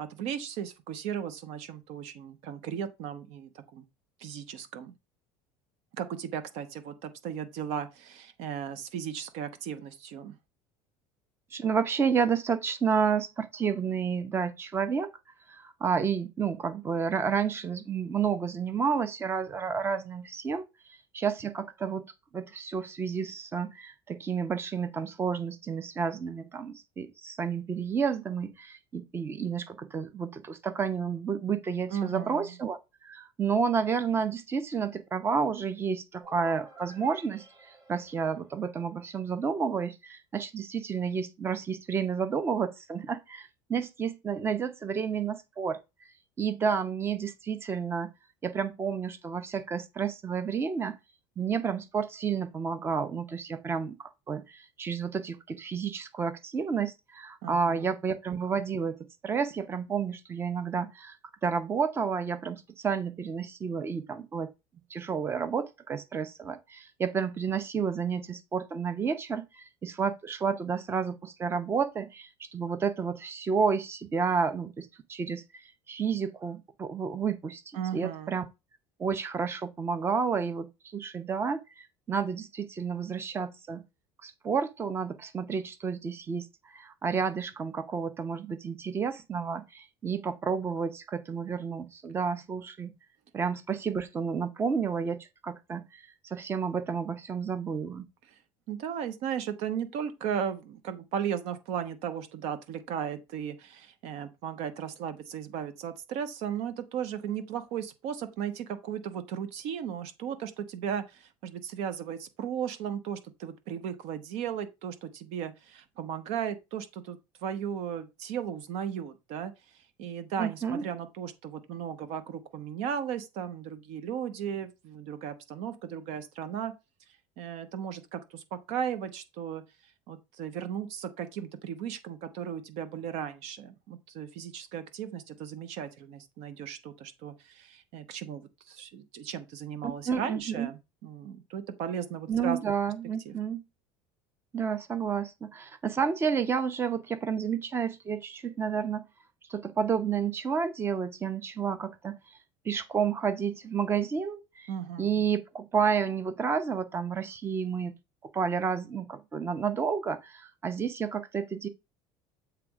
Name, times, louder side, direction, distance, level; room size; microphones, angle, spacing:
voice 1, 0.0-3.8 4.2-4.9 5.9-10.4 31.9-32.6 57.4-57.9 77.7-78.4 98.7-119.5 120.0-126.7 127.4-129.6 130.1-142.7 143.2-143.3 154.7-155.2, right 8 dB, 65° right, 1.1 m, -36 dB
voice 2, 11.5-15.1 15.5-20.7 21.1-22.0 22.3-37.4 37.9-45.8 46.4-48.1 48.4-51.0 51.4-59.0 59.2-61.2 61.4-64.5 64.9-77.6 77.9-78.4 79.0-81.6 82.1-83.8 84.2-86.5 86.7-92.9 93.3-96.0 96.3-98.1 120.4-120.8 139.8-140.7 142.3-143.6 144.5-149.1 149.5-152.2 152.6-154.7 155.0-158.0 158.3-161.7, right 6 dB, 20° right, 0.7 m, -30 dB
sound 1, 36.2-39.0, right 2 dB, 40° right, 3.8 m, -52 dB
7.7 x 3.4 x 4.8 m
cardioid pair, 140°, 11 cm